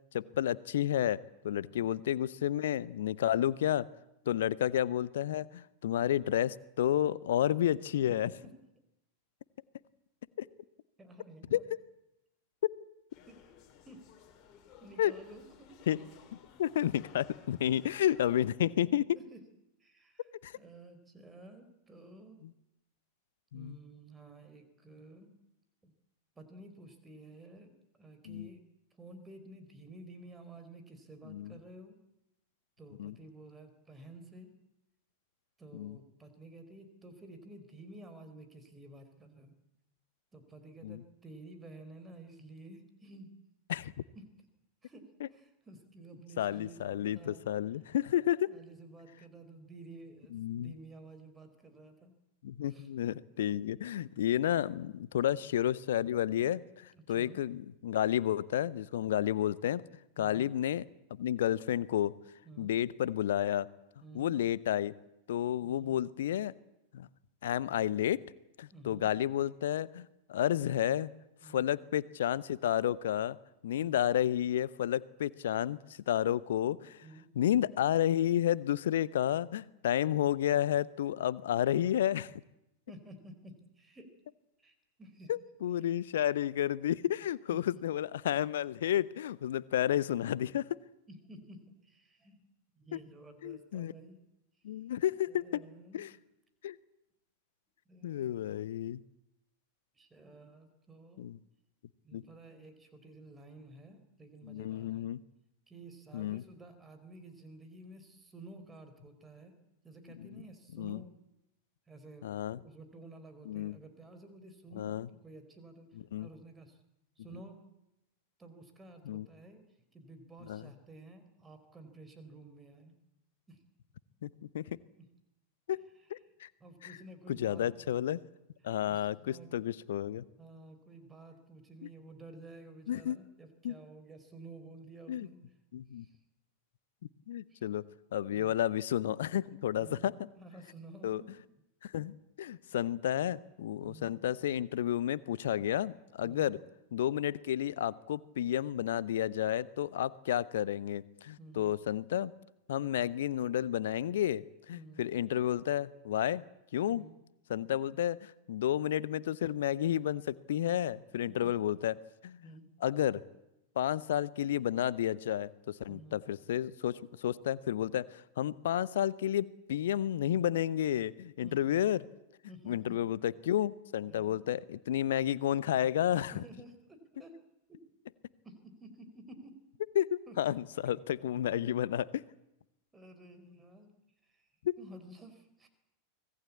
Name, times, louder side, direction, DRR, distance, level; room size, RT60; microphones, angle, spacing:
voice 1, 0.1-3.9 4.3-8.3 10.4-10.5 11.5-11.6 15.0-15.1 15.9-16.0 16.6-19.2 20.4-20.6 23.5-23.8 28.3-28.5 31.3-31.5 33.0-33.1 35.7-36.0 40.8-41.0 43.7-43.9 46.4-48.5 50.3-50.7 52.4-56.6 57.1-59.8 60.2-60.8 61.1-62.1 62.6-63.7 64.1-64.9 65.3-66.5 66.9-67.1 67.4-68.2 68.6-71.1 71.5-73.4 73.6-75.8 76.1-77.0 77.4-82.3 85.3-90.8 92.9-93.0 93.4-93.9 94.6-95.6 95.9-96.1 96.6-96.8 98.0-99.0 101.2-101.4 102.1-102.2 104.4-105.2 106.1-106.4 110.2-110.3 110.8-111.0 112.2-112.6 113.5-113.8 114.8-115.1 116.1-116.3 119.1-119.3 120.5-120.6 124.2-124.3 124.5-124.7 125.7-125.8 126.1-126.5 127.3-128.2 128.6-130.2 132.9-133.2 133.6-133.7 135.1-135.3 135.7-136.1 137.3-137.9 138.1-140.1 141.0-141.2 141.8-146.6 146.9-152.3 152.7-156.4 156.7-157.0 157.5-161.9 162.2-162.4 162.8-163.2 163.8-172.0 172.7-176.4 180.0-182.2 184.6-184.8, left 11 dB, 60° left, 21 dB, 0.8 m, -31 dB
voice 2, 8.0-8.5 11.0-11.7 13.3-13.4 13.9-14.0 14.8-15.9 19.1-19.4 19.8-22.4 23.5-25.4 25.8-25.9 26.3-28.6 29.0-32.0 32.8-34.5 35.6-39.6 40.3-43.3 44.1-44.3 44.8-45.0 45.3-46.8 47.1-47.4 48.5-52.1 52.7-52.9 56.9-57.4 60.2-60.5 62.4-62.8 64.0-64.4 65.6-66.0 68.7-69.1 71.4-71.7 73.7-74.1 77.0-77.3 82.9-84.1 84.6-85.3 85.8-86.1 87.5-87.8 91.1-92.5 92.7-94.2 95.3-96.0 97.9-98.9 99.9-101.3 102.0-105.1 105.7-109.5 109.8-111.1 111.9-115.9 116.2-116.8 117.2-117.6 118.4-119.6 119.9-122.9 123.5-123.6 124.6-124.7 125.0-125.1 126.0-126.1 126.6-128.0 128.9-129.5 130.4-135.4 136.0-136.2 137.5-137.8 138.3-138.6 139.8-141.3 143.8-144.2 146.2-146.6 151.4-151.8 154.7-155.1 156.9-157.2 161.3-161.5 162.4-162.8 165.9-166.2 171.4-171.6 172.5-173.0 174.1-174.4 176.1-177.4 177.7-177.8 178.4-179.5 180.3-180.4 182.9-184.0 184.2-184.5 184.8-185.7, right 2 dB, 15° right, 8 dB, 4.6 m, -52 dB
sound 1, 13.1-18.5, left 8 dB, 35° left, 4.4 m, -58 dB
24.5 x 19.0 x 8.5 m, 0.89 s
figure-of-eight pair, 90°, 0 cm